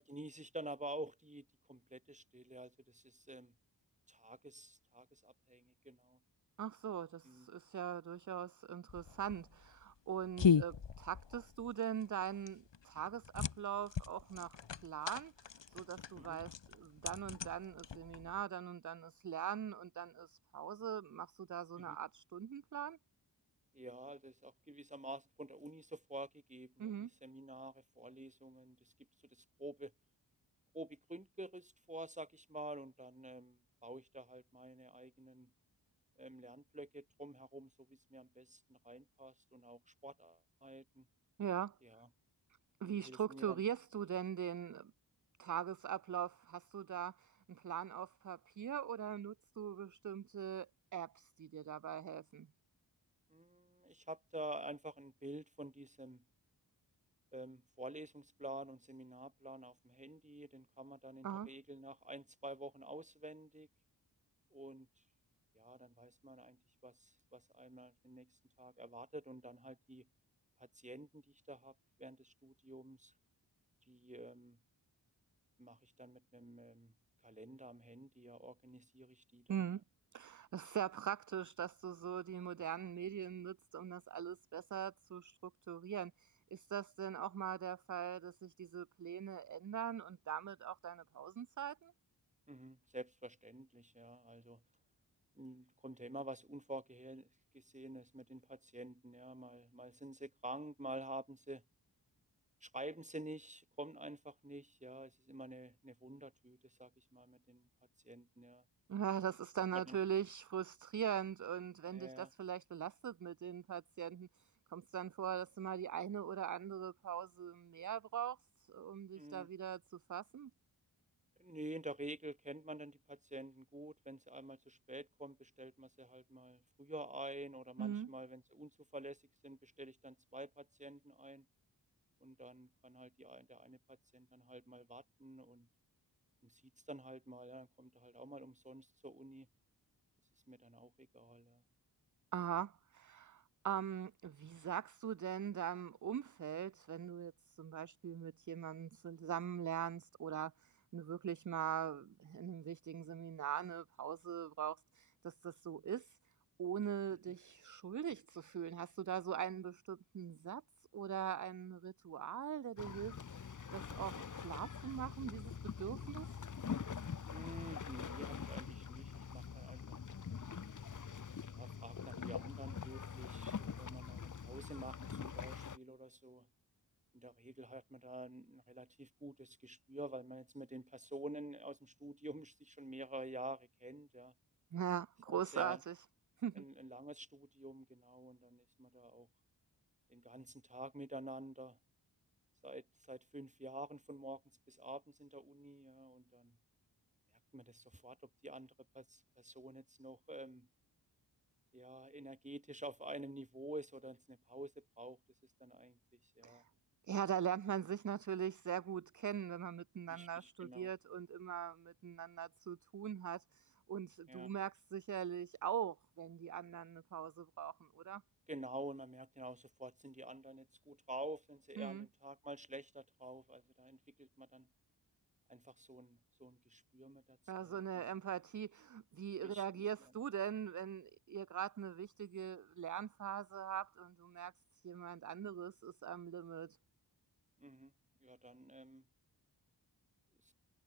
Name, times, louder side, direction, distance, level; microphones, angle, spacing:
voice 1, 0.0-3.5 4.1-6.2 7.2-7.5 16.1-16.4 21.9-22.0 23.7-26.9 27.2-28.9 29.3-29.9 30.7-35.5 36.2-41.1 41.8-42.1 42.8-43.6 53.3-56.2 57.3-63.7 64.5-64.9 65.5-70.1 70.6-71.7 72.0-73.1 73.9-74.6 75.6-76.9 77.2-79.6 92.5-94.6 95.4-97.3 97.5-101.6 102.6-107.7 108.0-108.6 109.7-110.0 111.9-112.3 119.1-119.5 121.4-131.5 132.2-135.7 136.4-136.6 136.9-139.5 140.5-141.6 157.3-157.4 165.9-166.1 167.2-170.0 171.5-176.5 177.1-184.3 185.3-185.8 186.6-189.3 190.1-191.8 192.6-194.4 194.7-196.6 197.5-198.2 198.4-200.7 201.7-205.2 205.6-206.0 206.4-206.6 210.1-210.9 214.3-214.5 218.5-224.7 225.5-228.0 229.4-229.6 237.6-237.9 238.2-239.0 240.4-240.5, right 1 dB, 15° right, 4.1 m, -50 dB
voice 2, 6.6-15.3 15.7-23.0 26.8-27.1 41.4-41.7 42.8-44.9 45.4-52.5 61.2-61.5 79.5-79.8 80.1-91.9 108.9-114.3 114.7-118.4 118.7-120.5 127.8-128.1 142.3-156.2 156.6-160.6 160.9-166.4 184.7-186.0 186.4-186.6 206.4-206.6 207.1-218.2 221.8-222.1 227.5-234.5 234.8-236.8, right 9 dB, 45° right, 0.5 m, -42 dB
sound 1, 8.9-18.4, left 6 dB, 75° left, 1.3 m, -38 dB
sound 2, 162.8-175.8, left 6 dB, 45° left, 0.7 m, -44 dB
wide cardioid pair, 60°, 44 cm